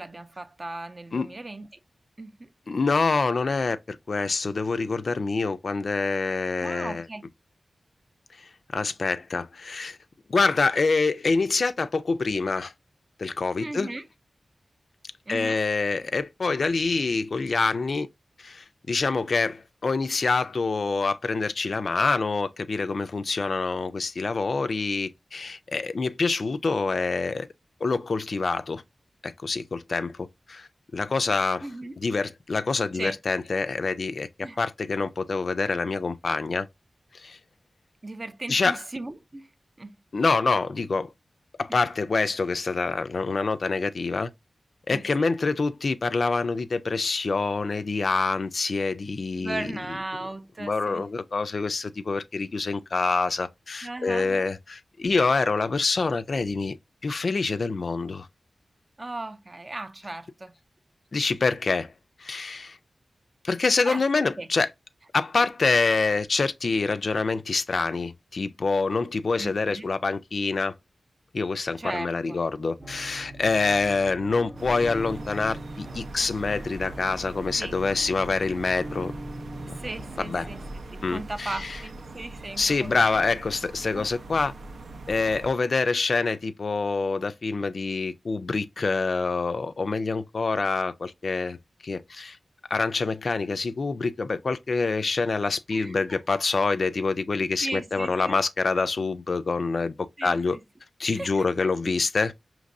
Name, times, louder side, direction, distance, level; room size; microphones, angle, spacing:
voice 1, 0.0-1.7 2.2-2.5 6.6-7.2 13.6-14.0 15.3-15.6 31.6-32.0 32.9-33.2 34.4-34.6 38.0-39.5 39.8-40.0 41.7-41.8 44.9-45.3 49.4-51.0 53.8-54.5 59.0-60.5 63.9-64.5 65.4-65.5 69.4-69.9 71.8-72.4 77.6-77.7 79.7-83.3 83.9-84.1 95.7-96.2 97.6-98.4 100.2-100.4 101.1-101.7, right 2 dB, 30° right, 0.4 m, -37 dB
voice 2, 2.7-7.0 8.4-10.0 10.3-12.7 13.2-13.9 15.3-18.1 18.4-27.5 27.8-28.8 29.2-31.7 32.0-36.7 37.1-37.4 38.5-38.8 40.1-41.1 41.6-44.3 44.9-49.6 50.6-56.8 57.0-58.3 61.1-61.9 62.2-62.8 63.4-64.7 65.1-70.7 71.3-79.1 79.7-79.8 80.2-80.5 81.0-81.8 82.6-84.5 85.1-91.6 91.8-92.4 92.7-100.6 101.0-102.3, left 4 dB, 60° left, 0.3 m, -26 dB
sound 1, 72.8-80.8, right 1 dB, 5° right, 0.8 m, -41 dB
sound 2, 74.6-85.5, right 2 dB, 90° right, 0.6 m, -41 dB
5.2 x 2.9 x 2.5 m
wide cardioid pair, 120°, 0 cm